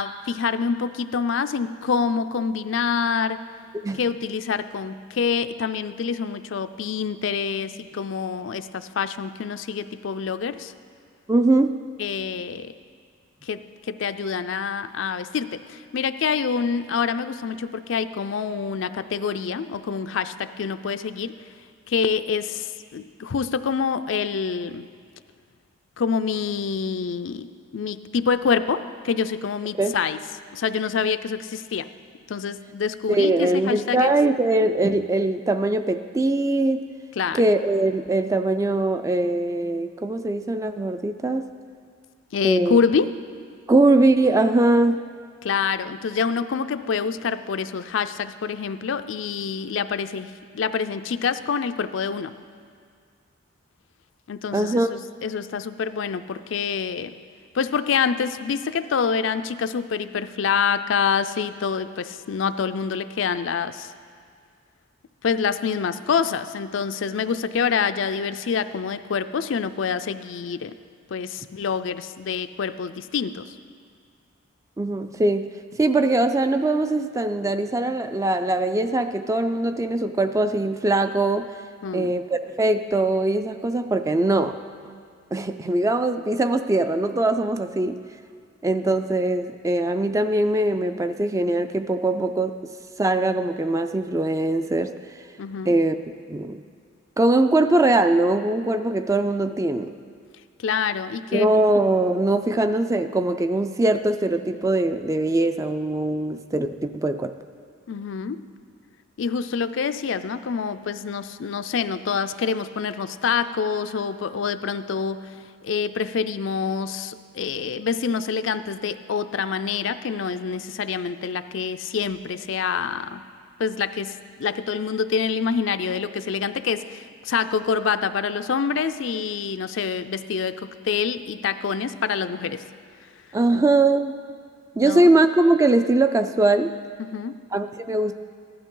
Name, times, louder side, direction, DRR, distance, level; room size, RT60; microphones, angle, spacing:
voice 1, 0.0-3.4 4.0-10.7 12.0-12.7 13.4-21.3 21.9-24.9 26.0-30.2 30.5-31.9 32.3-34.1 37.2-37.4 42.3-43.1 45.4-52.3 54.3-57.2 57.5-63.9 65.2-70.8 71.1-73.5 81.8-82.1 95.4-95.8 100.6-101.5 107.9-108.4 109.2-115.3 115.6-123.2 123.6-132.6 133.5-133.6 134.8-135.1 137.0-137.4, left 6 dB, 70° left, 11 dB, 0.4 m, -26 dB
voice 2, 11.3-11.8 29.8-29.9 33.1-36.8 37.3-41.5 42.4-42.8 43.7-45.1 54.5-54.9 74.8-75.5 75.8-81.5 81.9-84.6 85.3-88.0 88.6-92.6 93.0-94.9 95.7-96.0 96.3-96.6 97.2-99.9 101.3-107.3 133.3-134.1 134.8-136.7 137.5-138.1, right 2 dB, 15° right, 9 dB, 0.3 m, -21 dB
14.5 x 11.5 x 3.8 m, 2.1 s
head